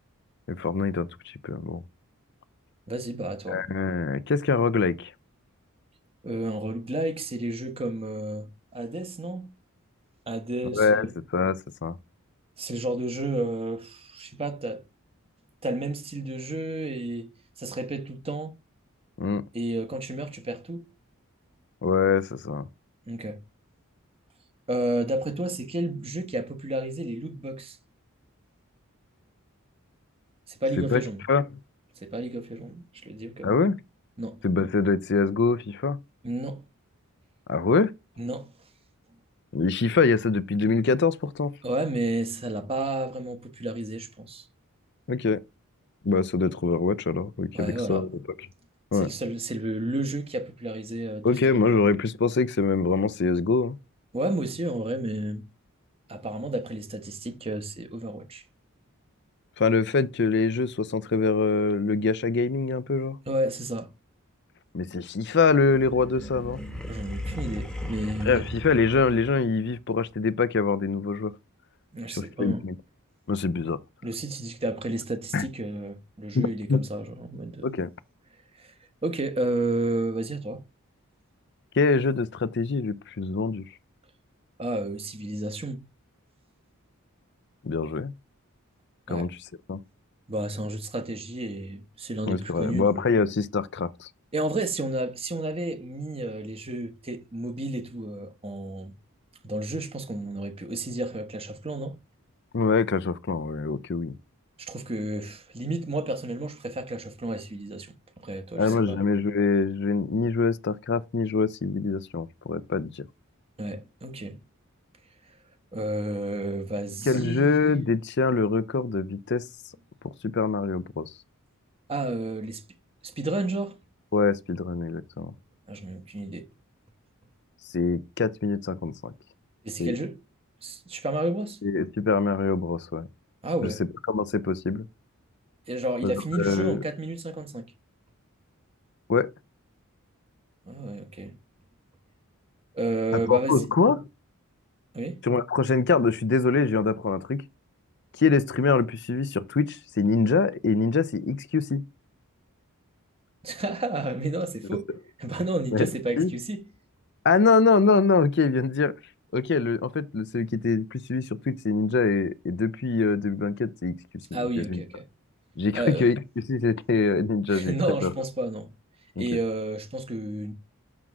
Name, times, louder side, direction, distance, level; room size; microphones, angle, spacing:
voice 1, 0.5-1.8 3.5-5.1 10.7-11.1 11.3-12.0 19.2-19.4 21.8-22.6 30.8-31.0 31.3-31.4 33.4-33.8 34.4-36.0 37.5-37.9 39.5-41.5 45.1-45.4 46.0-48.1 48.9-49.1 51.2-53.8 59.6-63.2 64.7-66.6 68.3-71.3 72.1-72.8 73.3-73.8 75.3-75.5 76.3-76.8 77.6-77.9 81.8-83.7 87.6-88.1 89.1-89.3 89.7-89.8 92.3-94.1 102.5-104.2 108.6-112.9 117.1-119.4 120.2-121.1 124.1-125.3 127.7-129.1 129.8-129.9 131.6-133.1 133.6-133.7 134.1-134.9 136.0-136.8 139.1-139.3 143.3-144.0 145.2-147.4 148.2-151.8 155.7-155.9 156.2-156.3 157.2-158.9 159.3-163.9 164.6-164.8 165.6-166.2 166.5-167.7 168.0-168.1 169.2-169.3, left 4 dB, 50° left, 0.5 m, -24 dB
voice 2, 2.9-3.6 6.2-9.5 10.3-11.1 12.6-14.8 15.6-17.3 17.6-18.5 19.5-20.9 23.1-23.4 24.7-27.8 30.5-31.2 32.0-33.6 34.2-34.4 36.2-36.6 38.2-38.5 41.6-44.5 47.5-48.1 48.9-51.2 51.5-51.9 54.1-55.5 56.1-58.4 63.3-63.9 66.9-68.5 71.9-72.6 74.0-77.8 78.6-78.7 79.0-80.6 84.6-85.8 89.1-89.3 90.3-93.0 94.3-98.9 99.4-102.0 104.6-107.9 108.2-109.0 113.6-114.4 115.7-117.5 121.9-122.6 123.0-123.8 125.7-126.5 129.6-130.2 130.6-131.6 133.4-133.8 135.7-137.7 140.7-141.3 142.7-143.7 144.9-145.2 153.4-154.9 155.2-156.7 164.3-165.0 165.7-166.1 167.5-168.7 169.2-170.5, right 1 dB, 25° right, 1.0 m, -31 dB
sound 1, 65.4-69.6, left 1 dB, 5° left, 1.1 m, -37 dB
7.5 x 3.6 x 6.2 m
head